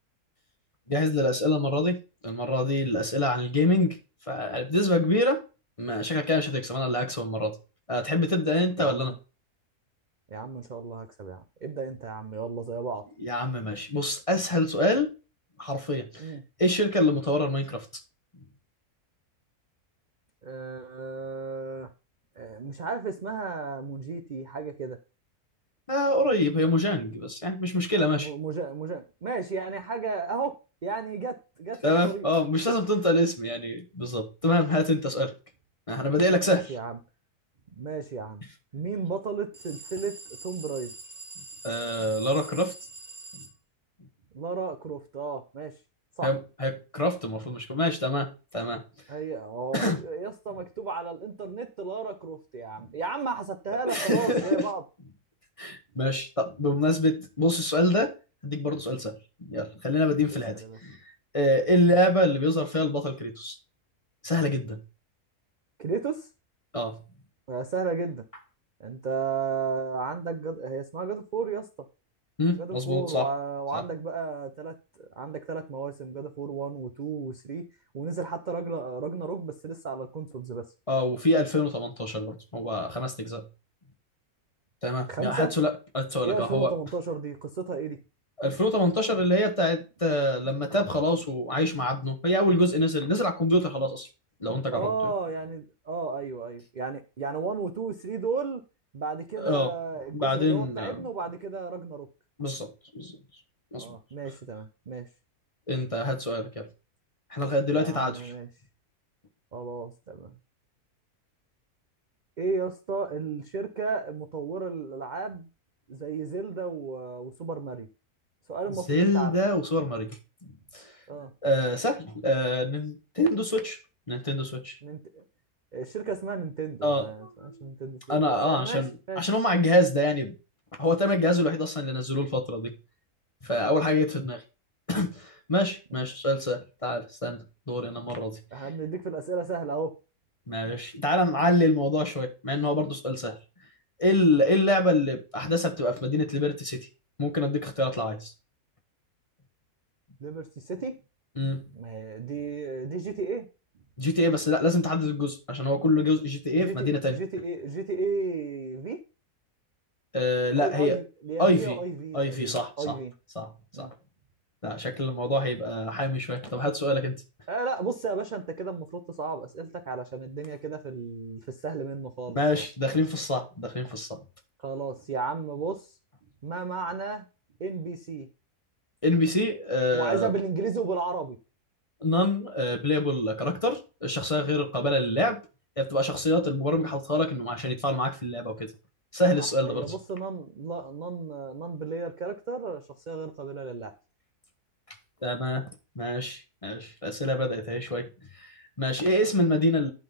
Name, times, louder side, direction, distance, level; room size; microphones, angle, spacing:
voice 1, 0.9-4.0 4.3-5.4 5.8-7.6 7.9-9.1 13.2-15.1 15.6-16.3 16.6-17.9 25.9-28.3 31.8-35.3 35.9-36.7 41.6-42.7 43.3-43.4 46.2-48.8 49.7-50.0 53.9-54.5 55.6-58.1 58.4-59.1 59.4-61.0 61.3-63.6 64.2-64.8 66.7-67.0 72.4-73.3 73.7-73.8 80.9-83.4 84.8-86.7 88.4-94.1 94.4-94.9 99.4-99.7 100.1-101.0 102.4-102.7 102.9-103.2 103.7-103.9 105.7-106.7 107.3-108.3 118.9-120.2 120.5-120.9 121.4-123.8 124.1-124.8 126.8-127.7 128.1-130.3 130.8-132.7 133.4-134.4 134.9-138.4 140.5-143.4 144.0-146.9 147.2-148.3 151.4-151.7 154.0-157.2 160.1-161.0 161.4-161.8 162.1-163.0 163.4-163.5 163.8-163.9 164.6-167.2 172.3-174.2 179.0-180.3 182.0-185.4 185.8-188.7 189.1-189.9 195.2-195.7 195.9-198.1 198.3-199.9, left 1 dB, 25° left, 1.1 m, -26 dB
voice 2, 8.8-9.2 10.3-13.1 16.2-16.4 20.4-21.9 22.4-25.0 28.2-30.6 30.8-32.3 36.2-37.0 37.7-38.4 38.7-40.2 40.4-40.9 44.3-45.8 46.2-46.3 49.1-54.8 60.3-60.8 65.8-66.3 67.5-68.2 68.8-71.7 72.5-77.6 77.9-80.7 85.1-85.5 86.2-88.0 94.7-98.6 98.9-102.1 103.8-105.1 107.7-108.5 109.5-110.4 112.4-115.5 115.9-117.9 118.5-119.3 121.1-121.3 124.8-125.2 125.7-129.2 134.2-134.3 135.9-136.0 138.5-139.9 150.2-151.0 151.7-153.5 156.6-159.0 160.6-163.1 163.7-163.9 167.5-172.6 174.6-176.0 176.4-177.3 177.6-178.3 179.9-181.4 186.6-186.8 189.3-193.9, right 4 dB, 45° right, 0.6 m, -33 dB
sound 1, 39.5-43.5, right 3 dB, 25° right, 1.5 m, -44 dB
11.0 x 3.9 x 5.5 m
omnidirectional pair, 1.6 m